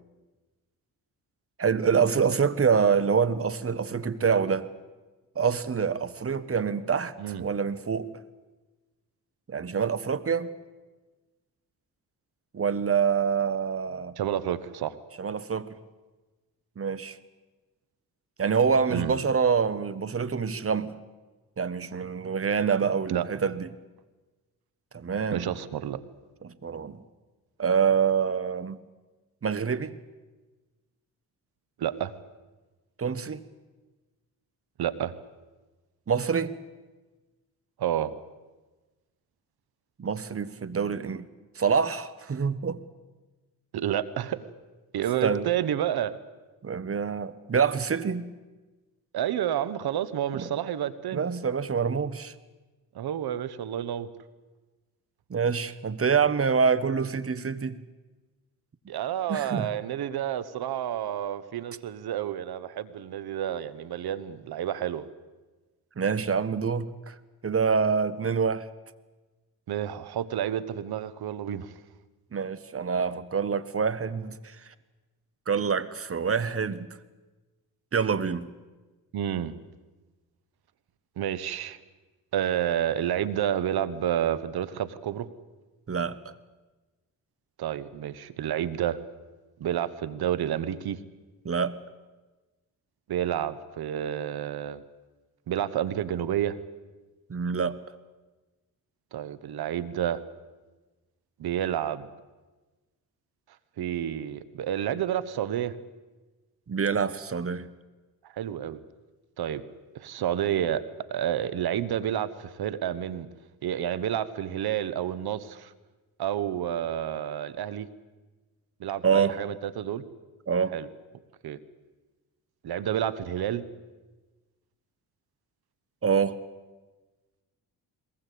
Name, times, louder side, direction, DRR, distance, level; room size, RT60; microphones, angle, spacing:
voice 1, 1.6-4.7 5.3-7.1 7.4-8.1 9.5-10.5 12.5-14.2 15.2-15.7 16.8-17.2 18.4-21.0 21.6-23.7 24.9-25.5 26.4-27.0 27.6-28.8 29.4-29.9 33.0-33.4 36.1-36.5 40.0-41.3 41.5-42.8 45.2-45.5 46.6-48.3 50.3-50.4 51.1-52.3 55.3-57.8 59.3-59.7 66.0-67.1 67.4-68.7 72.3-74.6 75.5-76.9 77.9-78.5 85.9-86.3 91.4-91.7 97.3-97.8 106.7-107.7 119.0-119.3 120.5-120.7 126.0-126.3, right 6 dB, 35° right, 15 dB, 1.3 m, -26 dB
voice 2, 14.2-15.0 18.9-19.1 23.1-23.2 25.3-26.0 31.8-32.1 34.8-35.1 37.8-38.1 43.7-44.4 44.9-46.2 49.1-51.3 52.9-54.1 58.9-65.1 69.7-71.7 79.1-79.6 81.2-81.8 82.3-85.3 87.6-89.0 89.6-91.0 93.1-94.8 95.5-96.6 99.1-100.2 101.4-102.1 103.8-105.7 108.2-108.8 109.4-109.6 109.9-110.8 111.1-113.3 113.6-115.7 116.2-117.9 118.8-120.0 120.7-120.9 121.4-121.6 122.6-123.6, right 10 dB, 75° right, 15 dB, 1.2 m, -30 dB
22.0 x 19.5 x 8.4 m, 1.2 s
cardioid pair, 80°, 38 cm